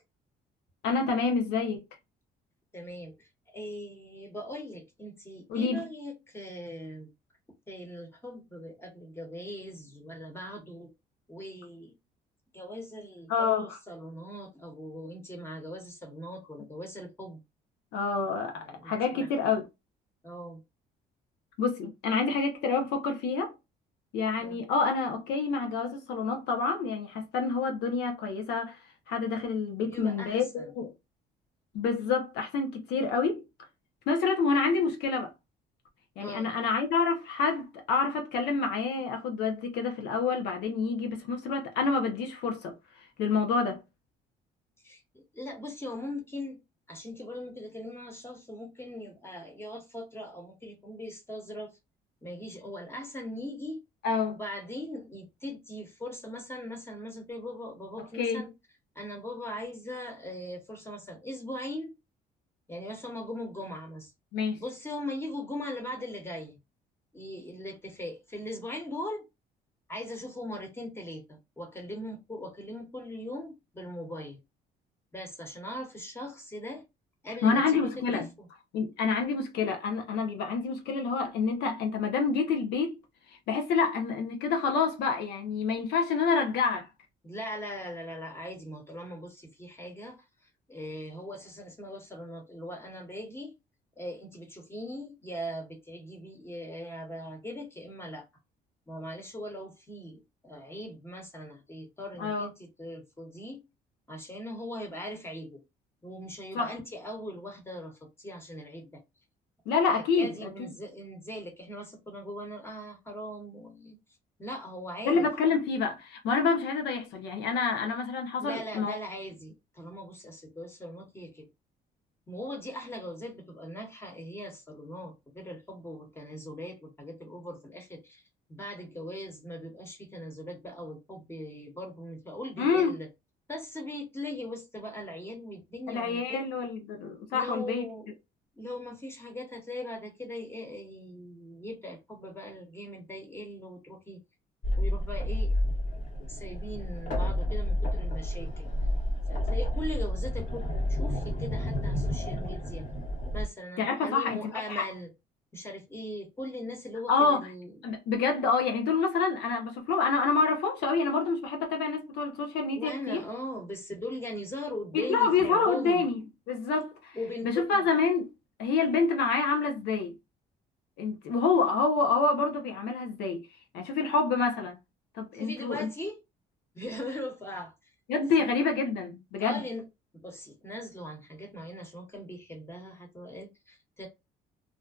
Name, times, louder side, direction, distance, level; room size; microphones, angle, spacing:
voice 1, 0.8-1.8 5.5-5.8 13.3-13.8 17.9-19.7 21.6-23.5 24.1-28.8 29.1-30.9 31.7-33.4 34.1-35.3 36.2-42.7 43.2-43.8 54.0-54.4 58.1-58.4 64.3-64.6 77.4-78.2 78.7-83.0 83.5-86.9 102.2-102.5 106.5-106.7 109.7-110.7 115.0-119.0 132.6-132.9 135.9-137.8 153.8-154.4 154.7-154.9 157.1-157.5 157.8-163.2 164.9-166.2 166.5-167.2 167.4-168.3 168.6-170.1 171.0-173.4 173.7-174.8 175.1-175.9 178.1-179.6, left 4 dB, 80° left, 0.7 m, -28 dB
voice 2, 2.7-7.1 7.7-10.9 11.3-11.9 12.5-17.4 18.5-19.3 20.2-20.6 24.4-24.6 29.8-30.7 36.2-36.6 44.8-46.6 46.9-51.7 52.2-53.8 54.3-58.5 58.9-61.9 62.7-64.1 64.6-66.6 67.1-69.2 69.9-74.4 75.1-76.8 77.2-78.5 87.2-90.2 90.7-93.5 94.0-98.2 98.9-103.6 104.1-105.6 106.0-109.0 109.9-114.0 114.4-115.3 118.4-121.5 122.3-128.2 128.5-133.1 133.5-136.5 137.3-138.1 138.6-144.2 144.7-145.5 146.3-148.7 149.3-152.9 153.3-155.1 155.5-157.9 162.7-166.0 167.1-168.0 175.3-176.2 176.7-177.7 178.4-178.5 179.4-179.9 180.2-184.1, left 1 dB, 15° left, 1.1 m, -40 dB
sound 1, 144.6-153.4, left 1 dB, 45° left, 1.1 m, -30 dB
2.5 x 2.2 x 2.3 m
cardioid pair, 110°, 17 cm